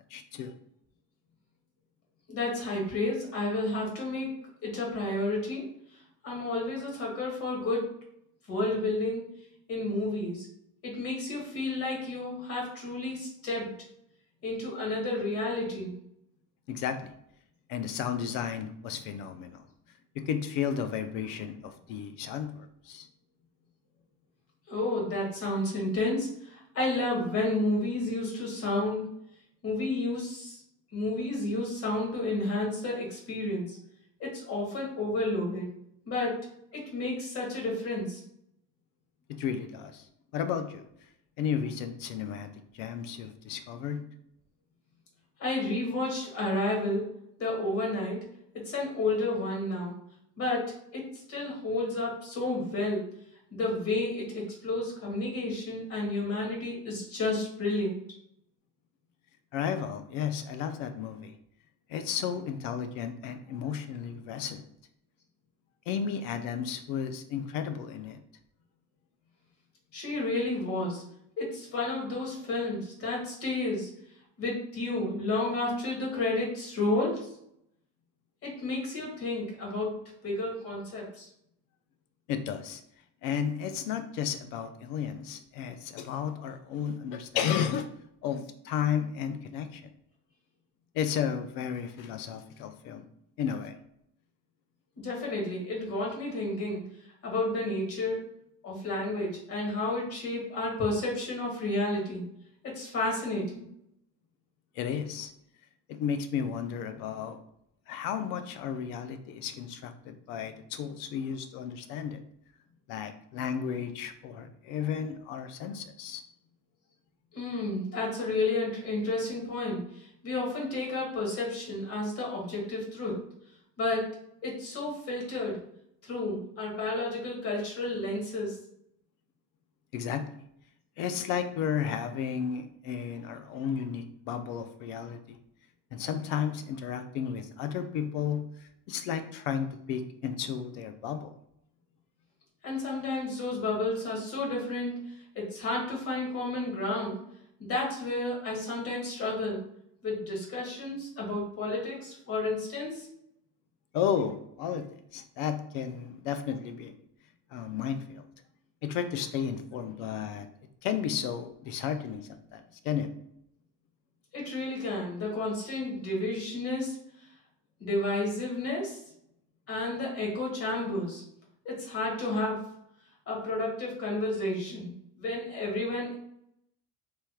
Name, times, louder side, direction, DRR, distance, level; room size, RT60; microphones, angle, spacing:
voice 1, 0.1-0.5 16.7-17.1 17.7-19.7 20.1-23.1 39.3-40.9 41.4-44.0 59.5-61.4 61.9-64.7 65.9-68.2 82.3-82.8 83.2-87.9 88.2-89.9 90.9-93.0 93.4-93.8 104.8-105.3 105.9-107.4 107.9-112.2 112.9-116.2 129.9-130.3 131.0-135.4 135.9-141.3 153.9-156.9 157.5-158.2 158.8-160.5 160.8-163.1, left 8 dB, 70° left, 9 dB, 0.5 m, -33 dB
voice 2, 2.3-4.3 4.6-5.6 6.2-7.9 8.5-9.2 9.7-10.5 10.8-13.8 14.4-16.0 24.7-29.1 29.6-30.6 30.9-33.8 34.2-35.7 36.1-36.5 36.7-38.2 45.4-47.1 47.4-48.2 48.5-49.9 50.4-53.1 53.5-58.0 69.9-71.0 71.4-73.9 74.4-77.3 78.4-80.0 80.2-81.3 95.0-98.2 98.6-102.2 102.6-103.6 117.3-123.2 123.8-124.0 124.4-125.6 126.0-128.6 142.6-147.2 147.6-149.6 150.0-153.1 164.3-167.0 167.8-169.0 169.7-171.2 171.6-172.7 173.3-176.1, left 2 dB, 40° left, -2 dB, 1.4 m, -31 dB
3.4 x 3.0 x 2.2 m, 0.73 s
cardioid pair, 125°, 35 cm